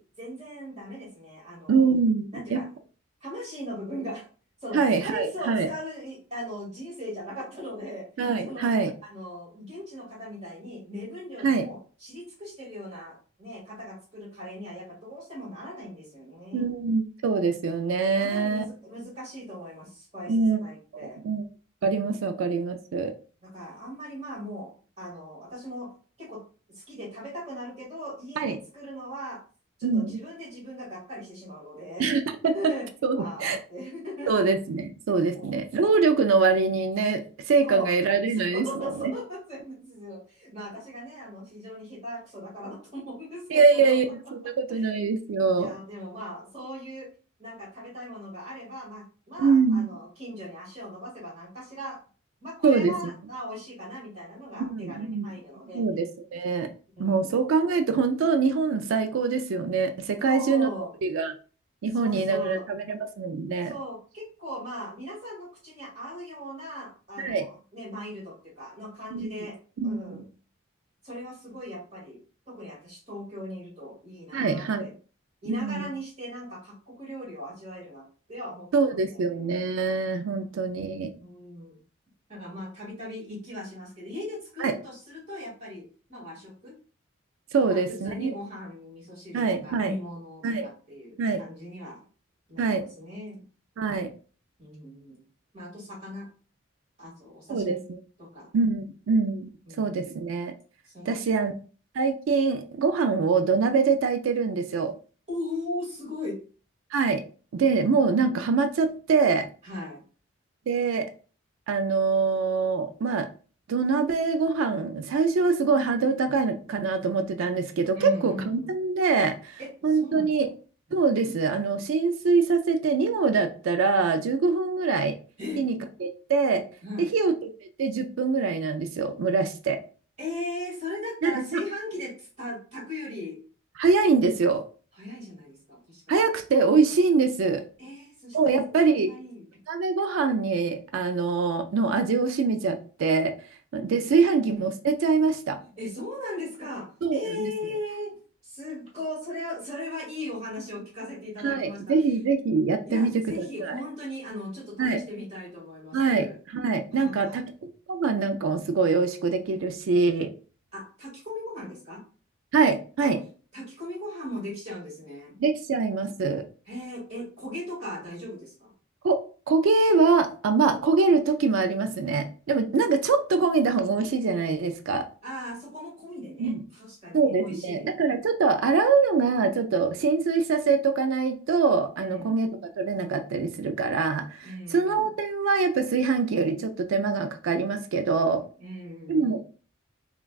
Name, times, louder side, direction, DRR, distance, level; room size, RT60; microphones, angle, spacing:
voice 1, 0.0-1.9 2.3-2.7 3.2-4.3 4.6-8.7 9.0-16.7 18.2-20.3 20.6-21.2 22.0-22.1 23.4-25.9 26.2-26.4 26.7-29.4 29.8-32.1 32.5-32.9 33.2-34.4 35.3-35.6 37.6-37.9 38.3-44.1 44.7-45.1 45.4-47.1 47.4-52.0 52.4-55.8 57.0-57.3 60.2-60.9 61.9-62.7 63.6-69.6 69.8-70.2 71.0-72.2 72.5-74.9 75.4-78.0 78.3-79.6 81.2-81.8 82.3-85.8 86.1-86.7 87.6-92.0 92.5-93.4 94.6-95.2 95.5-96.3 97.0-97.9 98.2-98.5 99.7-100.1 100.9-101.2 105.3-106.4 109.6-110.0 117.9-118.7 119.6-120.3 120.9-121.1 125.4-125.6 126.8-127.1 130.2-133.4 135.0-136.3 137.8-139.5 143.9-144.4 145.6-151.9 152.9-156.4 156.9-157.4 160.7-162.0 163.0-163.1 163.5-165.4 166.7-168.7 175.2-177.9 182.0-182.4 184.4-185.1 188.6-189.4, left 1 dB, 35° right, -5 dB, 1.8 m, -38 dB
voice 2, 1.7-2.6 4.7-5.7 8.2-8.9 11.4-11.6 16.5-18.6 20.3-20.6 20.9-21.4 21.8-23.1 28.4-28.6 29.8-30.2 32.0-32.7 33.0-33.6 34.3-39.1 43.5-44.0 44.3-45.7 49.4-49.9 52.6-52.9 54.6-55.3 55.7-56.7 57.0-60.7 61.0-61.3 61.8-63.7 67.2-67.4 69.1-69.5 69.8-70.2 74.3-74.9 75.5-75.9 78.7-81.1 84.6-84.7 87.5-88.3 89.3-89.9 90.4-90.7 91.2-91.4 92.6-92.8 93.8-94.1 97.5-98.0 98.5-99.5 99.8-100.5 101.1-101.5 101.9-104.9 106.9-107.2 107.5-109.5 110.7-111.1 111.7-113.3 113.7-120.5 120.9-125.2 125.6-126.6 127.0-127.5 127.8-129.8 131.2-131.6 133.8-134.6 136.1-137.6 138.3-139.1 139.7-143.3 143.7-145.6 147.0-147.5 151.4-153.1 153.4-153.7 154.8-155.0 155.9-156.3 156.5-157.4 157.9-160.3 162.5-163.2 165.4-166.4 169.0-169.2 169.5-175.1 176.4-176.6 177.1-182.5 182.8-188.4 189.1-189.4, right 4 dB, 80° right, 6 dB, 0.4 m, -24 dB
5.6 x 2.3 x 2.3 m, 0.38 s
head